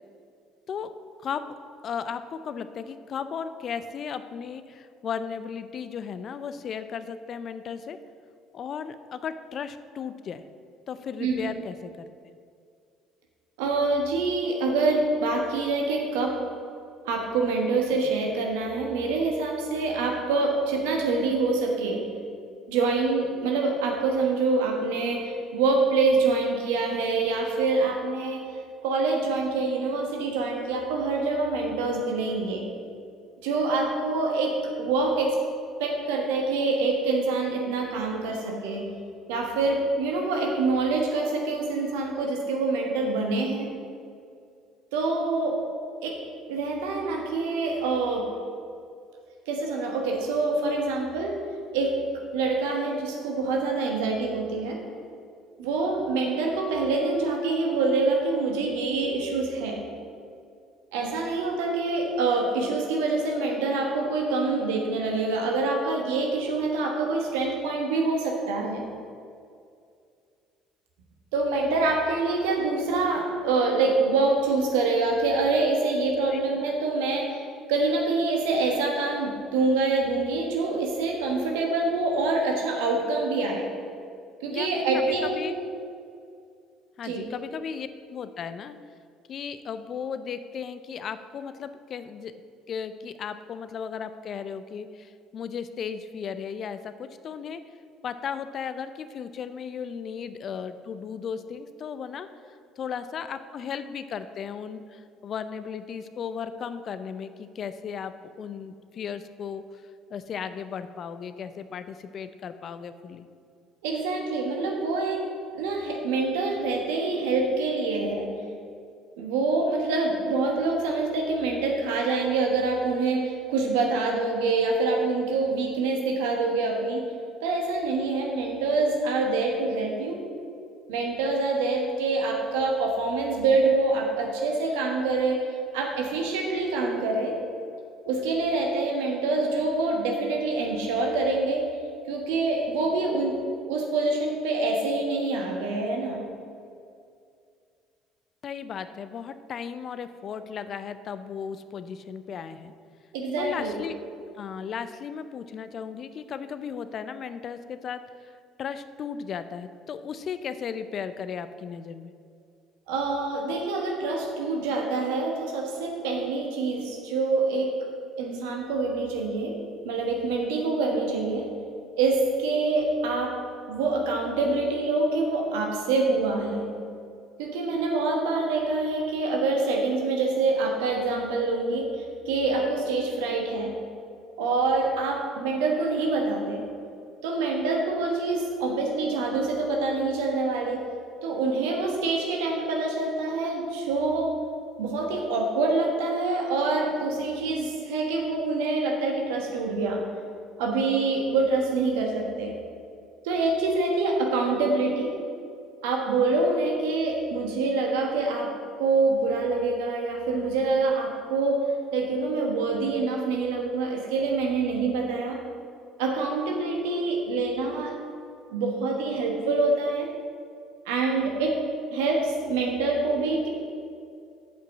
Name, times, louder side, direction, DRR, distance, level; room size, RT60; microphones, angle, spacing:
voice 1, 1.8-8.0 8.5-10.4 10.9-12.1 76.3-76.4 84.5-85.6 87.0-88.8 89.3-92.3 92.7-97.6 98.0-102.3 102.8-113.3 148.4-152.7 153.4-153.9 154.3-158.3 158.6-162.1, left 7 dB, 50° left, 11 dB, 0.5 m, -35 dB
voice 2, 13.6-16.4 17.0-22.0 22.7-28.4 28.8-32.7 33.4-35.4 35.8-38.9 39.3-43.7 44.9-45.6 46.0-46.2 46.5-48.3 49.5-51.4 51.7-52.0 52.3-54.8 55.6-59.8 60.9-68.8 71.3-77.4 77.7-83.7 84.4-85.4 87.0-87.3 113.8-115.2 115.5-118.3 119.2-127.0 127.4-130.2 130.9-135.4 135.7-137.3 138.1-141.6 142.1-143.3 143.6-146.2 153.1-153.8 162.9-167.7 168.2-169.5 169.8-171.5 172.0-173.4 173.7-176.7 177.4-183.7 184.4-186.6 187.2-190.8 191.2-194.4 194.8-200.0 200.6-202.6 203.2-205.1 205.8-211.6 211.9-215.4 216.0-217.9 218.5-220.1 220.8-221.6 221.9-223.5, right 3 dB, 80° right, 1 dB, 1.3 m, -26 dB
7.9 x 5.4 x 7.2 m, 2.3 s
hypercardioid pair, 60°, 0 cm